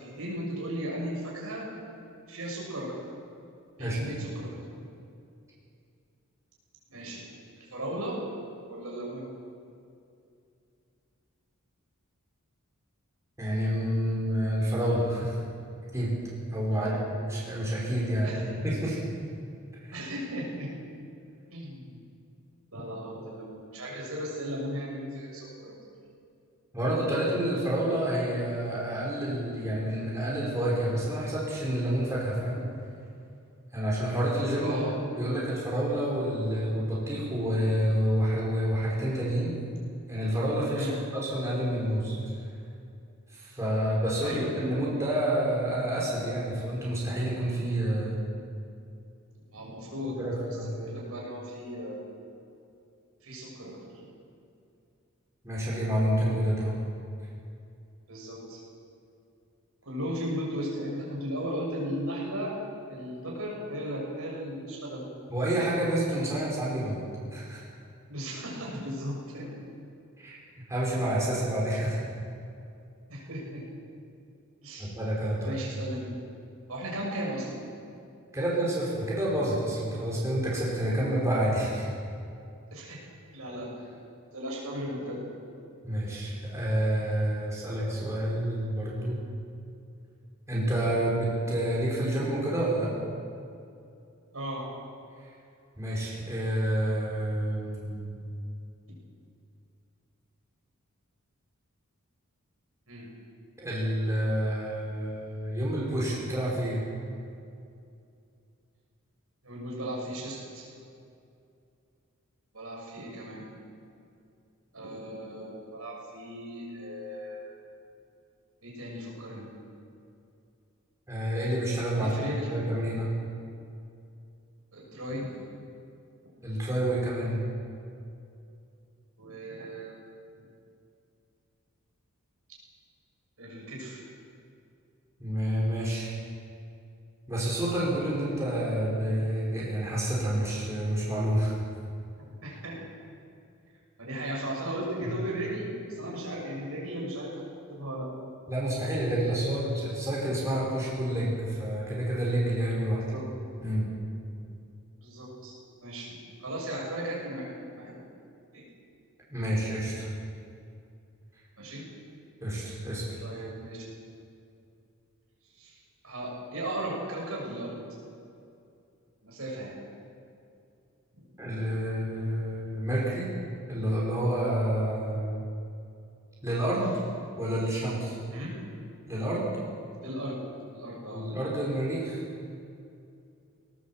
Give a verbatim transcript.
ليه وانت تقول لي انهي فاكهه فيها سكر بقى، ماشي. كميه سكر بقى. ماشي، الفراوله ولا الليمون؟ يعني م- الفراولة أكيد، أو ع- مش مش أكيد يعني. لا لا غلط، الليمون. مش عارف ازاي، بس الليمون يعني بيبقى فيه سكر اكتر. هو أنا كنت قريت إن الفراولة هي أقل ال- يعني من من أقل الفواكه، بس أنا ما حسبتش إن الليمون فاكهة، فاهم؟ يعني عشان حوارات هو الجيم بصراحه بيقول لك الفراولة وال- والبطيخ و- وح- وحاجتين تانيين. يعني الفراولة فيها سكر امم أصلا أقل من الموز. فبس هو بيقول ايوه. إن الليمون ده أسيد يعني، فقلت مستحيل يكون فيه هو المفروض، سكر أكتر بس عن كده. بيقول لك بقى ان هو في في سكر اكتر. ماشي، دي معلومتين جداد أهو. بالظبط. كلهم فيهم بلوت تويست يعني. انت كنت الاول قلت النحله الذكر هي اللي هي اللي بتشتغل. هو أي حاجة بيزد أون ساينس عندي غلط. بز- بالظبط يعني. همشي مع إحساسي بعد كده. هسألك أنا طيب. ماشي، اسالني انت. هو احنا كام كام اصلا؟ كده اتنين صفر، كده باظت أصلا، أنت خلاص كده أنت كسبت، نكمل بقى عادي. لا لا، ما تقلقش، هتعمل ريمونتادا. ماشي، آه، أسألك سؤال برضو. أنت بت ليك في الجيم وكده ولا لأ؟ اه. ماشي، آه، مم. ال آه، يوم البوش بتلعب فيه إيه؟ يوم البوش بلعب فيه شيست. بلعب فيه ايه كمان؟ أه بلعب فيه أه ايه تاني فكرني. آه، إيه اللي بيشتغل مع ليه في البوش رجل. كام تمرينة؟ تراي. التراي وإيه كمان؟ والكتف. ما- ماشي. بس صوتك بيقول إن أنت ب... يعني حسيتها مش مش معلومة. ما دي حقيقة فعلا، انا قلت كده اقول الرجل، بس انا مش عارف يعني الرجل مش عارف احسبها ولا لا. لا مستحيل الرجل، أصل هو السايكل اسمها بوش بول ليج، فكده كده الليج ليها يوم لوحدها. بالظبط. مم. بالظبط ماشي، خلاص يعني اعتبرها كده اتنين واحد واحد ليك. ماشي قشطة. ماشي. قشطة اسأل. طيب ماشي. ها، ايه اقرب كوكب للارض مسافة يعني؟ الميركوري، اللي اللي هو للأرض ولا للشمس؟ امم للأرض. للارض. الارض اه، الأرض للارض. المريخ.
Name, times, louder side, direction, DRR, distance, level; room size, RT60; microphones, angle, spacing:
voice 1, 0.0-1.7 2.3-3.1 3.8-4.8 6.9-7.2 7.6-8.2 8.7-9.3 16.7-17.0 18.2-18.6 19.9-20.7 21.5-22.0 22.7-25.8 34.6-34.9 40.7-41.0 44.2-44.6 49.5-50.2 50.5-52.0 53.2-53.8 58.1-58.6 59.8-62.5 62.9-65.0 68.1-69.7 73.1-73.6 74.6-74.9 75.4-76.1 76.7-77.6 82.7-83.0 83.3-83.9 84.3-85.2 94.3-94.6 102.9-103.1 109.4-110.7 112.5-113.5 114.7-117.5 118.6-119.5 122.0-122.5 124.7-125.4 129.2-130.0 130.4-130.5 133.4-134.0 142.4-142.8 144.0-147.3 147.7-148.1 152.9-153.2 155.0-155.5 155.8-157.5 157.7-158.0 158.5-158.7 161.6-161.9 163.2-163.8 165.6-167.8 169.2-169.8 171.2-171.3 178.3-178.6 180.0-180.4 180.7-181.3, equal, 75° right, -3 dB, 6.9 m, -36 dB
voice 2, 13.4-15.4 15.9-16.2 16.5-19.0 19.8-20.0 26.7-32.6 33.7-34.8 35.1-39.5 40.1-42.1 43.3-48.2 50.2-50.7 55.4-56.8 65.3-67.0 67.3-67.6 70.2-70.4 70.7-72.0 74.8-75.6 78.3-81.9 85.8-89.2 90.5-92.9 95.8-98.2 103.6-106.8 121.1-122.1 122.5-123.1 126.4-127.4 135.2-136.1 137.3-141.5 145.0-145.1 148.5-153.0 153.6-153.9 159.3-160.1 162.4-163.2 171.4-173.3 173.7-175.4 176.4-176.9 177.4-178.2 179.1-179.5 181.1-182.2, right 1 dB, 15° right, -6 dB, 5.9 m, -28 dB
19.0 x 18.5 x 7.9 m, 2.5 s
head